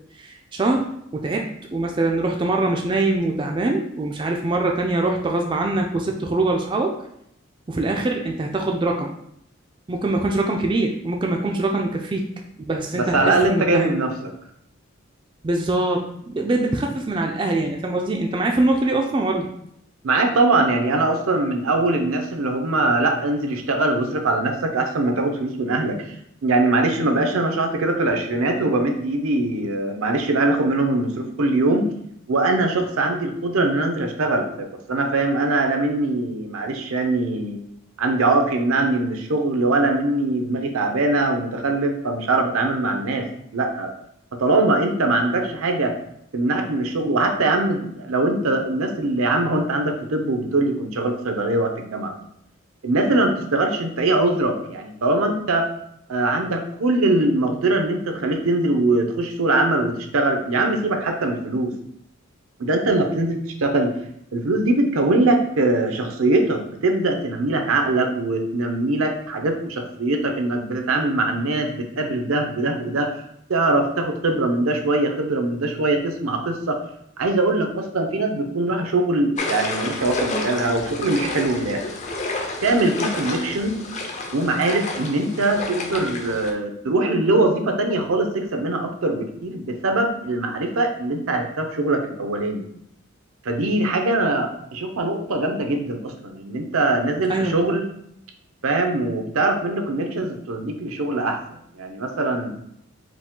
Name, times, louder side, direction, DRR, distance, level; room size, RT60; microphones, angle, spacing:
voice 1, 0.2-0.9 1.1-6.9 7.7-9.1 9.9-12.3 12.7-14.0 15.4-19.5 97.3-97.5, right 2 dB, 25° right, 2 dB, 0.3 m, -23 dB
voice 2, 13.0-14.1 20.0-26.1 26.4-31.8 32.3-37.6 38.0-43.2 43.5-43.9 44.4-45.9 46.3-52.1 52.8-55.7 56.1-61.7 62.6-63.9 64.3-73.1 73.5-76.8 77.2-81.8 82.6-83.8 84.3-92.7 93.4-97.8 98.6-102.5, right 2 dB, 85° right, 4 dB, 0.6 m, -22 dB
sound 1, 79.4-86.5, left 2 dB, 35° left, 0.5 m, -30 dB
4.7 x 2.2 x 3.6 m, 0.72 s
head